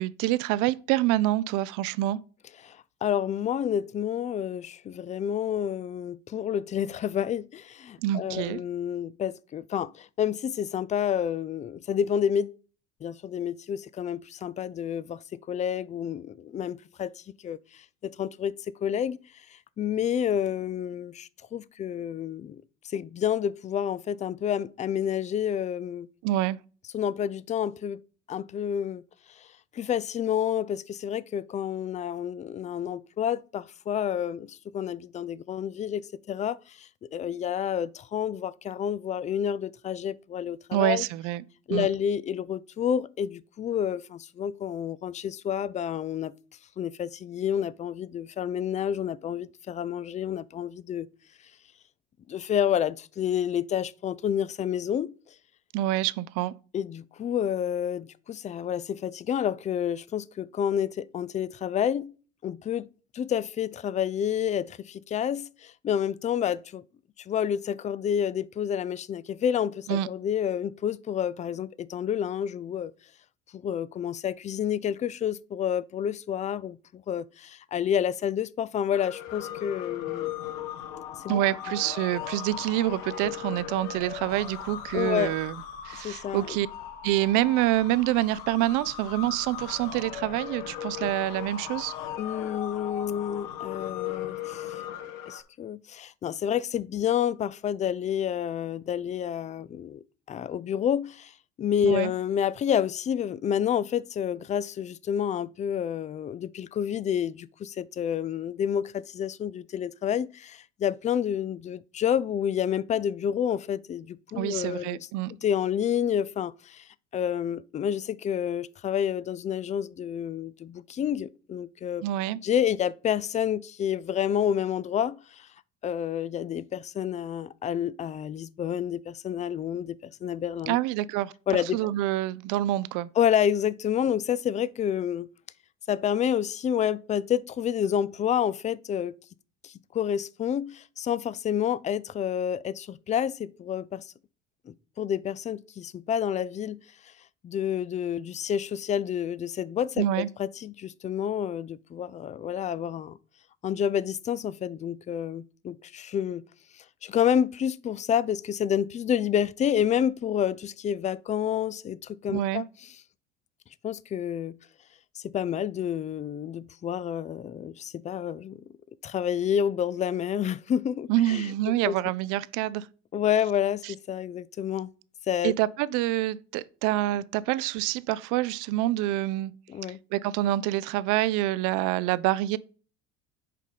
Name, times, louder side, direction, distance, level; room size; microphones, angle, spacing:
voice 1, 0.0-2.2 8.0-8.6 26.2-26.6 40.7-41.4 41.7-41.9 55.7-56.5 69.9-70.1 81.3-85.5 85.8-86.7 87.0-91.9 101.8-102.1 114.4-115.3 122.0-122.4 130.7-133.1 150.0-150.3 162.3-162.6 171.1-172.9 173.8-173.9 175.4-179.5 180.1-182.6, right 15 dB, 55° right, 0.5 m, -27 dB
voice 2, 2.6-12.5 13.0-18.5 18.8-19.2 19.5-26.1 26.9-28.0 28.3-29.0 29.4-29.5 29.7-41.0 41.7-46.3 46.8-51.1 52.3-55.1 56.7-62.1 62.4-62.9 63.1-66.8 67.3-72.9 73.5-80.3 81.2-81.4 84.9-85.4 86.0-86.6 92.2-94.8 95.3-101.3 101.6-115.1 115.4-116.8 117.1-122.0 122.4-125.5 125.8-130.8 131.5-131.9 133.2-135.3 135.9-139.1 139.6-144.0 144.7-146.8 147.4-153.2 153.6-156.4 157.0-162.6 163.8-164.6 165.2-168.6 169.0-171.5 171.8-171.9 173.1-174.9 175.3-175.5 179.7-180.0, left 9 dB, 20° left, 0.3 m, -29 dB
sound 1, 78.9-95.4, left 10 dB, 65° left, 1.3 m, -38 dB
6.7 x 4.9 x 5.4 m
hypercardioid pair, 70°, 38 cm